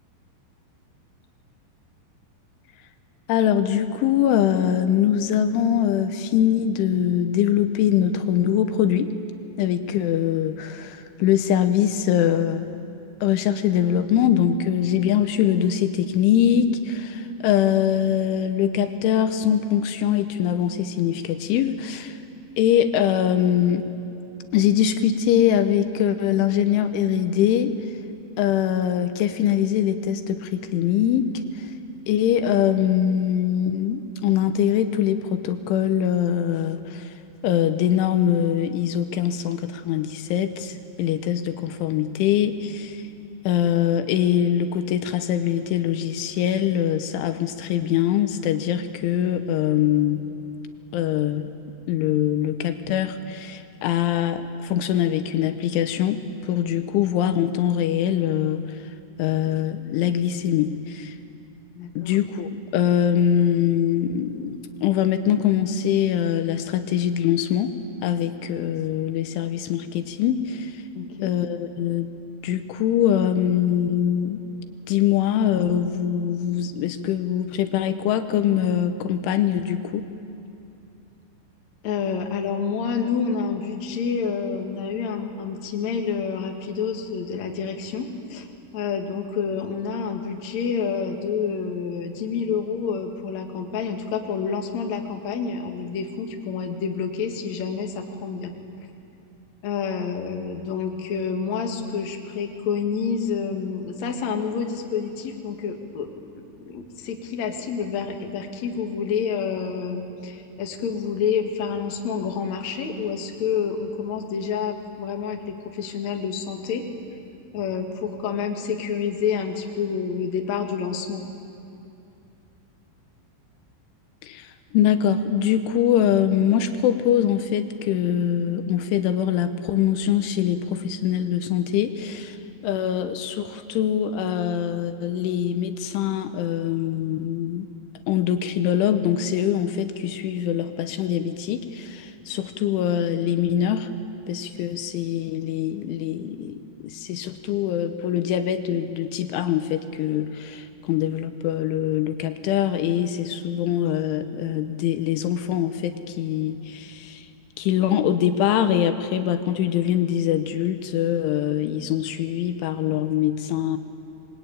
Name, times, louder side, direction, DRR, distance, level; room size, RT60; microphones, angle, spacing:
voice 1, 3.3-9.1 9.6-12.7 13.2-22.2 22.6-23.9 24.5-27.7 28.4-31.7 32.1-37.1 37.4-43.1 43.5-50.2 50.9-51.5 51.9-58.9 59.2-61.2 62.0-67.7 68.0-70.8 71.2-72.1 72.4-74.4 74.9-80.0 124.2-132.4 132.6-137.7 138.1-143.9 144.3-157.3 157.6-163.8, left 10 dB, 80° left, 9 dB, 3.3 m, -23 dB
voice 2, 61.7-62.1 70.9-71.3 81.8-88.5 88.7-98.5 99.6-106.1 106.7-116.8 117.5-121.2, left 6 dB, 50° left, 3 dB, 2.4 m, -28 dB
27.0 x 22.5 x 9.2 m, 2.7 s
omnidirectional pair, 5.6 m